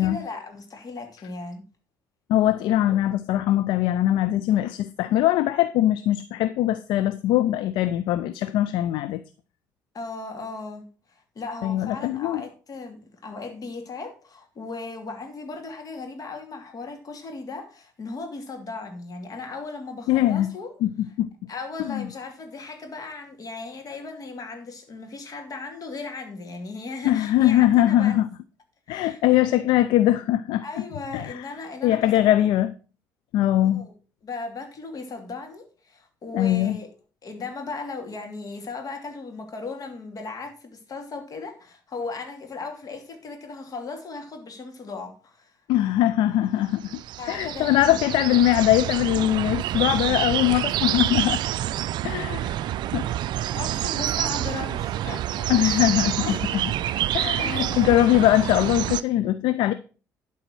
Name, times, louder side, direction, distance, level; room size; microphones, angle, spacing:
voice 1, 0.0-1.6 9.9-10.9 11.3-20.7 21.5-28.2 28.9-29.2 30.6-32.3 33.6-33.9 34.2-36.9 37.2-45.5 47.2-47.9 53.5-56.4 57.4-58.2, left 3 dB, 45° left, 2.7 m, -37 dB
voice 2, 2.3-9.2 11.6-12.4 20.1-20.5 20.8-21.3 21.8-22.1 27.0-28.3 28.9-30.6 31.1-31.5 31.8-32.7 33.3-33.8 36.3-36.8 45.7-47.0 47.3-51.4 52.0-52.6 52.9-53.1 55.5-56.4 56.6-56.7 57.1-59.7, left 13 dB, 65° left, 0.5 m, -21 dB
Birds in Montreal's Parc de La Visitation, 46.8-59.0, right 13 dB, 60° right, 0.4 m, -27 dB
12.0 x 4.3 x 6.1 m
hypercardioid pair, 50°, 9 cm